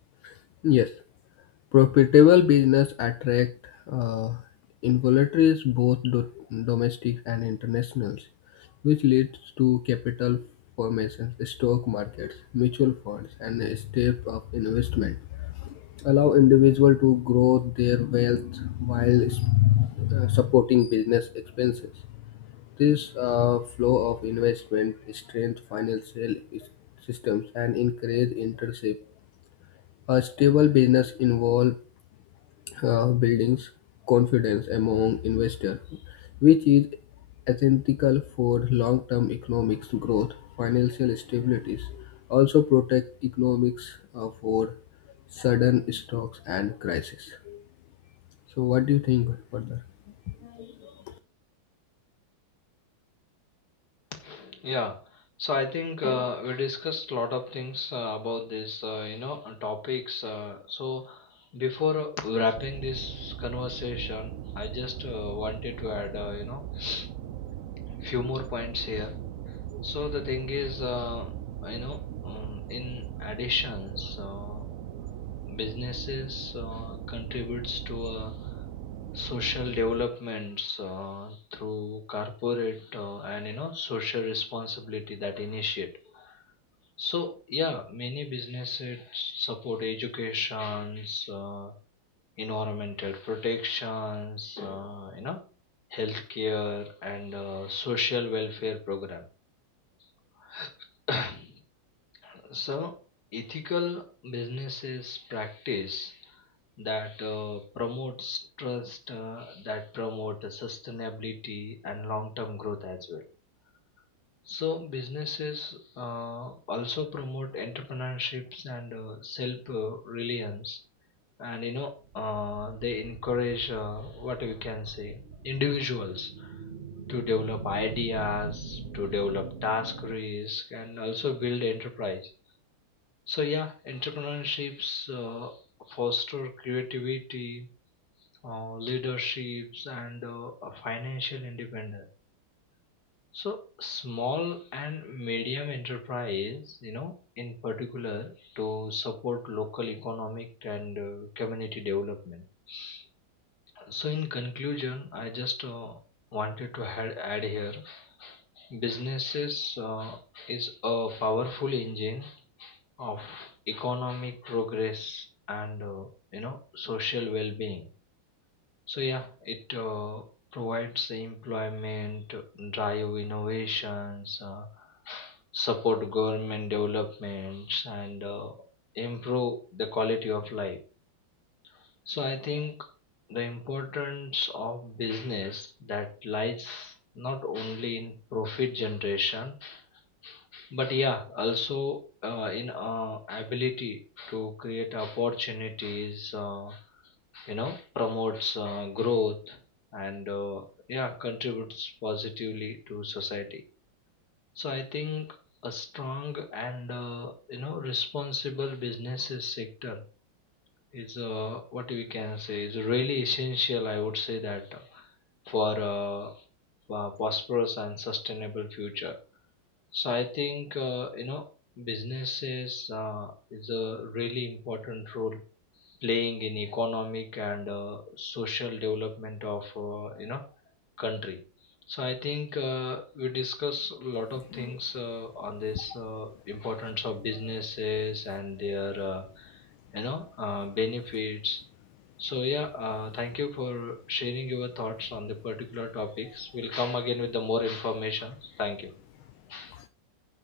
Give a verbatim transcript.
Yes, profitable business attract uh, investors both do- domestic and international, which leads to capital formation. Stock markets, mutual funds, and a step of investment allow individuals to grow their wealth while uh, supporting business expenses. This uh, flow of investment strengthens financial is- systems and encourage internship. A stable business involves uh, building confidence among investors, which is essential for long-term economic growth. Financial stability also protect economics uh, for sudden shocks and crises. So, what do you think further? Yeah. So I think uh, we discussed a lot of things uh, about this, uh, you know, uh, topics. Uh, so before uh, wrapping this conversation, I just uh, wanted to add, uh, you know, few more points here. So the thing is, uh, you know, um, in additions, uh, businesses uh, contributes to uh, social developments uh, through corporate uh, and you know social responsibility that initiate. So yeah, many businesses support educations, uh, environmental protections, uh, you know, healthcare and uh, social welfare program. So ethical businesses practice that uh, promotes trust, uh, that promote sustainability and long-term growth as well. So businesses uh, also promote entrepreneurships and uh, self uh, reliance, and you know uh, they encourage uh, what we can say individuals to develop ideas, to develop task risk, and also build enterprise. So yeah, entrepreneurships uh, foster creativity, uh, leaderships, and uh, a financial independence. So small and medium enterprise, you know, in particular, to support local economic and uh, community development. So in conclusion, I just uh, wanted to add, add here, businesses uh, is a powerful engine of economic progress and uh, you know social well-being. So yeah, it uh, provides employment, drive innovations, uh, support government developments, and uh, improve the quality of life. So I think the importance of business that lies not only in profit generation, but yeah, also uh, in uh, ability to create opportunities, uh, you know, promotes uh, growth and uh, yeah, contributes positively to society. So I think a strong and uh, you know responsible businesses sector is uh, what we can say is really essential. I would say that uh, for uh, a prosperous and sustainable future. So I think uh, you know businesses uh, is a really important role playing in economic and uh, social development of uh, you know country. So I think uh, we discuss a lot of things uh, on this uh, importance of businesses and their uh, you know uh, benefits. So yeah, uh, thank you for sharing your thoughts on the particular topics. We'll come again with the more information. Thank you.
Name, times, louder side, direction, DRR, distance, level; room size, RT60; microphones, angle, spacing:
voice 1, 1.7-4.4 4.8-8.3 8.6-10.4 10.8-21.3 21.6-22.0 22.8-26.7 27.1-29.0 30.1-31.8 32.7-33.7 34.1-36.9 37.5-44.7 45.3-47.6 48.6-49.8 50.4-51.1 249.7-249.8, left 13 dB, 80° left, 10 dB, 1.5 m, -23 dB
voice 2, 54.1-67.1 68.0-69.2 69.5-69.6 69.8-71.3 71.6-74.6 75.5-78.6 79.1-86.4 87.0-91.7 92.4-95.4 95.9-99.3 100.4-100.7 101.1-101.6 102.2-103.0 103.3-106.5 106.8-113.2 114.5-120.8 121.4-126.6 127.1-132.3 133.3-135.6 135.9-137.7 138.4-142.1 143.3-153.1 153.8-156.0 156.3-167.9 168.9-170.2 170.5-178.6 179.0-180.8 181.7-182.9 183.3-189.8 190.2-196.8 197.3-199.6 199.9-203.6 204.6-205.4 205.6-210.0 210.9-215.1 215.5-216.4 216.9-219.2 219.9-221.5 221.8-225.4 225.9-230.4 231.0-231.4 231.9-239.6 239.9-241.6 242.2-248.9 249.5-249.8, left 5 dB, 50° left, 5 dB, 2.3 m, -33 dB
sound 1, 62.5-80.0, right 12 dB, 80° right, 0.7 m, -38 dB
sound 2, 122.0-130.2, right 6 dB, 40° right, 1.2 m, -41 dB
15.5 x 5.6 x 4.2 m, 0.35 s
omnidirectional pair, 2.2 m